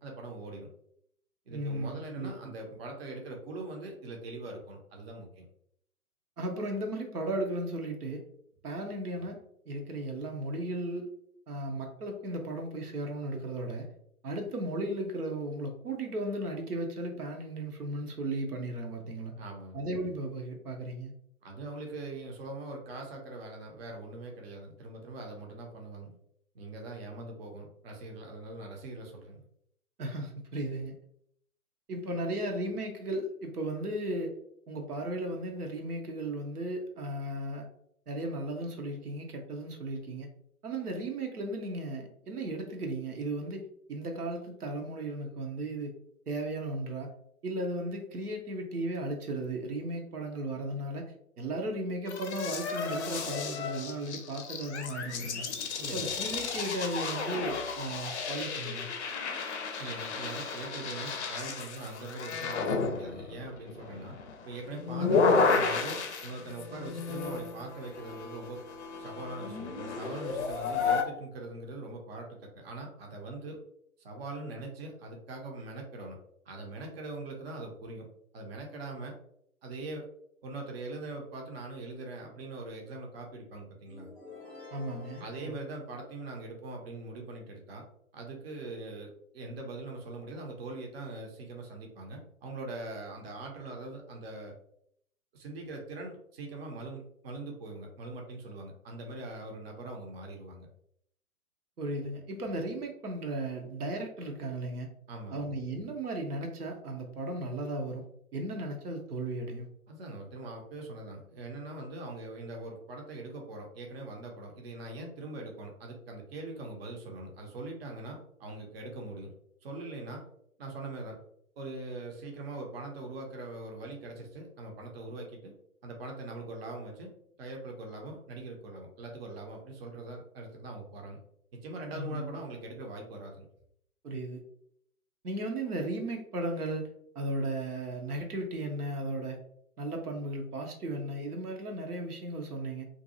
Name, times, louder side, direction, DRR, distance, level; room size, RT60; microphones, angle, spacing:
voice 1, 0.0-0.7 1.5-5.4 19.4-19.8 21.4-26.1 26.5-29.4 55.8-56.1 59.8-64.1 64.4-68.6 69.0-73.6 74.0-76.2 76.5-78.1 78.3-79.1 79.6-80.0 80.4-84.1 85.2-87.8 88.1-94.5 95.3-100.7 105.1-105.5 109.9-119.3 119.6-120.2 120.6-121.2 121.6-125.5 125.8-127.1 127.4-131.2 131.5-133.5, right 2 dB, 45° right, 1 dB, 0.6 m, -42 dB
voice 2, 1.5-2.5 6.4-8.2 8.6-11.1 11.5-13.9 14.2-19.4 19.7-21.1 30.0-31.0 31.9-34.4 34.7-37.7 38.1-40.3 40.6-45.9 46.3-47.1 47.4-55.5 55.9-58.9 84.7-85.5 101.8-104.9 105.3-108.1 108.3-109.7 131.9-132.3 134.0-134.4 135.2-136.9 137.1-139.4 139.8-142.9, right 1 dB, 80° right, 3 dB, 0.7 m, -35 dB
sound 1, 52.1-71.0, left 4 dB, 50° left, 0.5 m, -32 dB
sound 2, 83.9-86.7, left 3 dB, 5° left, 0.7 m, -49 dB
2.6 x 2.2 x 2.6 m, 0.70 s
figure-of-eight pair, 120°, 45 cm